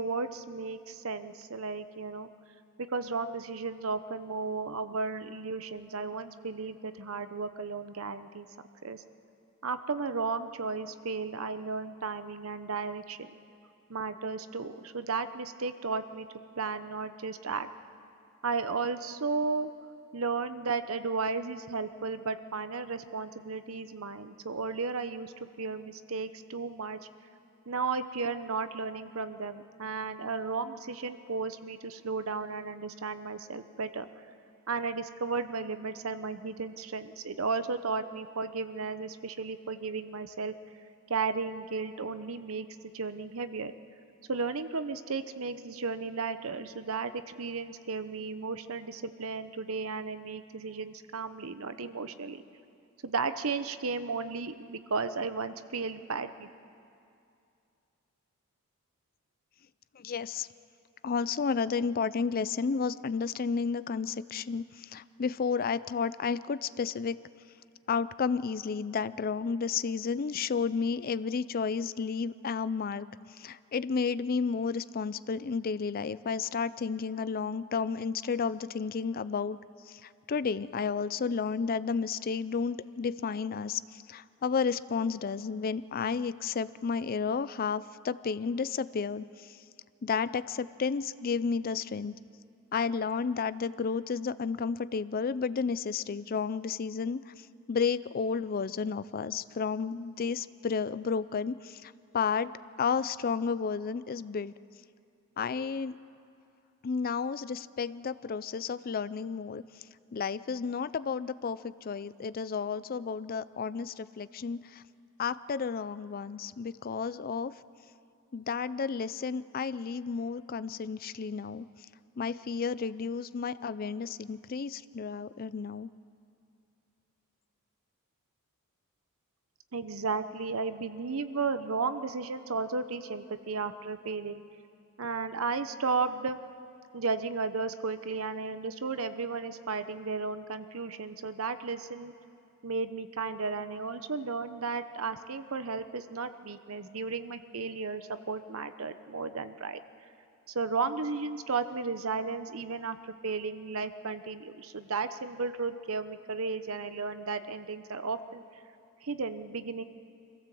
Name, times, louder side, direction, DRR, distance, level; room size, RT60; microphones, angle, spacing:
voice 1, 0.0-2.3 2.8-8.5 8.8-9.0 9.6-13.3 13.9-16.3 16.5-17.7 18.4-19.7 20.1-25.3 25.6-27.0 27.7-34.1 34.7-40.5 41.1-43.8 44.3-52.4 53.0-56.5 129.7-134.4 135.0-136.4 136.9-142.1 142.6-149.8 150.5-158.4 159.0-159.8, right 4 dB, 70° right, 11 dB, 0.9 m, -34 dB
voice 2, 60.0-60.5 61.0-67.2 67.9-73.1 73.4-79.6 79.9-89.2 90.0-92.1 92.7-97.3 97.7-102.5 102.8-104.5 105.4-106.0 106.8-109.6 110.1-114.8 115.2-117.5 118.3-121.7 122.2-125.9, left 5 dB, 40° left, 16 dB, 0.4 m, -32 dB
25.5 x 16.0 x 7.7 m, 2.5 s
head